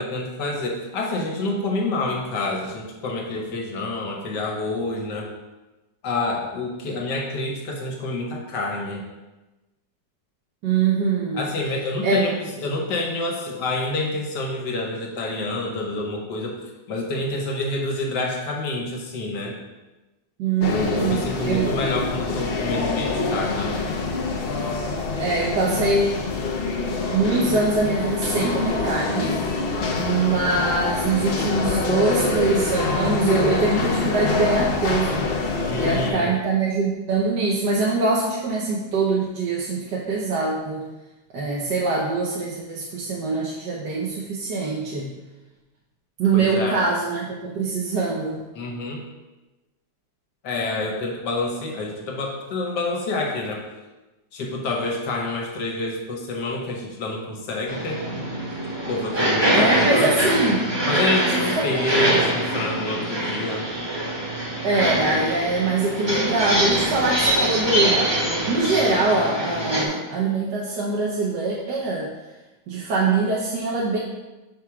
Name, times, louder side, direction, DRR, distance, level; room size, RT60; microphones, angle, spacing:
voice 1, 0.0-5.3 6.0-9.0 11.3-16.6 16.9-19.6 20.7-23.7 35.7-36.4 46.3-46.8 48.5-49.0 50.4-53.6 54.3-58.6 58.9-60.1 60.8-63.7, left 2 dB, 75° left, 1 dB, 1.7 m, -28 dB
voice 2, 10.6-11.4 12.0-12.2 20.4-21.7 25.2-26.1 27.1-29.4 30.0-40.8 41.3-45.1 46.2-48.4 59.5-60.7 61.3-61.9 64.6-68.0 68.4-72.1 72.7-74.0, right 3 dB, 75° right, -4 dB, 1.4 m, -23 dB
sound 1, 20.6-36.1, left 3 dB, 55° left, 0.7 m, -25 dB
sound 2, 57.7-69.8, right 1 dB, 15° right, 1.1 m, -24 dB
6.0 x 4.6 x 4.7 m, 1.1 s
omnidirectional pair, 1.9 m